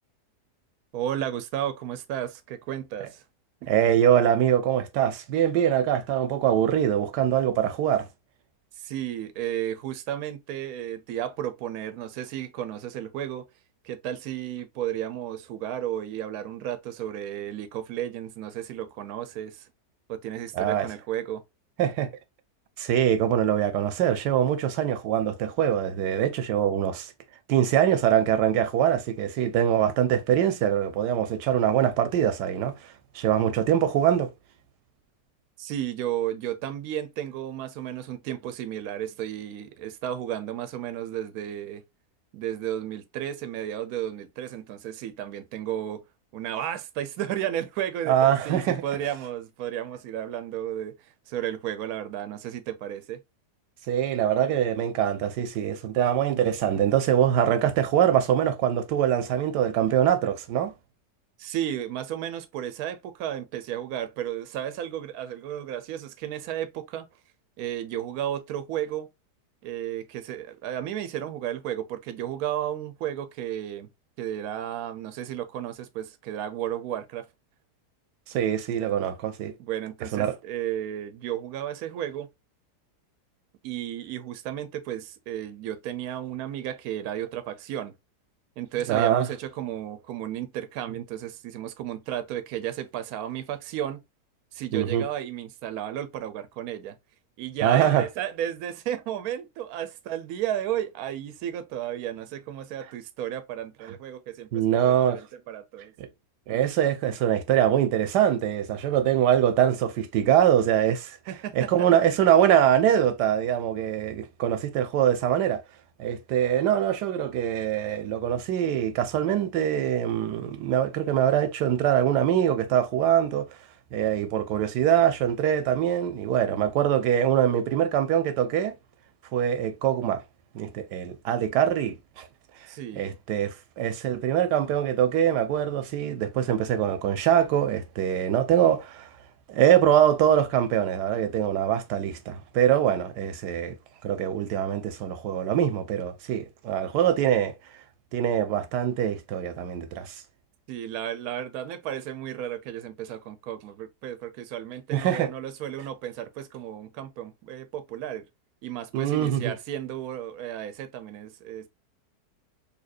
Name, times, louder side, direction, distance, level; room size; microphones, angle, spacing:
voice 1, 0.9-3.2 3.6-3.7 8.8-13.4 13.8-19.7 20.1-21.4 35.6-41.8 42.3-46.0 46.3-53.2 61.4-67.1 67.6-69.1 69.6-73.9 74.2-77.3 79.6-82.3 83.6-87.9 88.6-94.0 94.5-97.0 97.4-105.9 111.3-112.0 132.7-133.1 150.7-158.3 158.6-161.7, right 11 dB, 70° right, 1.0 m, -33 dB
voice 2, 3.7-8.1 20.5-20.9 21.8-22.1 22.8-27.1 27.5-34.3 48.1-48.8 53.9-60.7 78.3-79.5 80.1-80.4 88.9-89.3 94.7-95.0 97.6-98.1 104.5-105.2 106.0-106.1 106.5-111.2 111.5-115.6 116.0-123.5 123.9-128.7 129.3-130.2 130.5-132.3 133.0-139.1 139.5-143.8 144.0-147.5 148.1-150.2 154.9-155.3 158.9-159.5, right 10 dB, 85° right, 1.2 m, -23 dB
4.2 x 2.8 x 2.4 m
omnidirectional pair, 1.8 m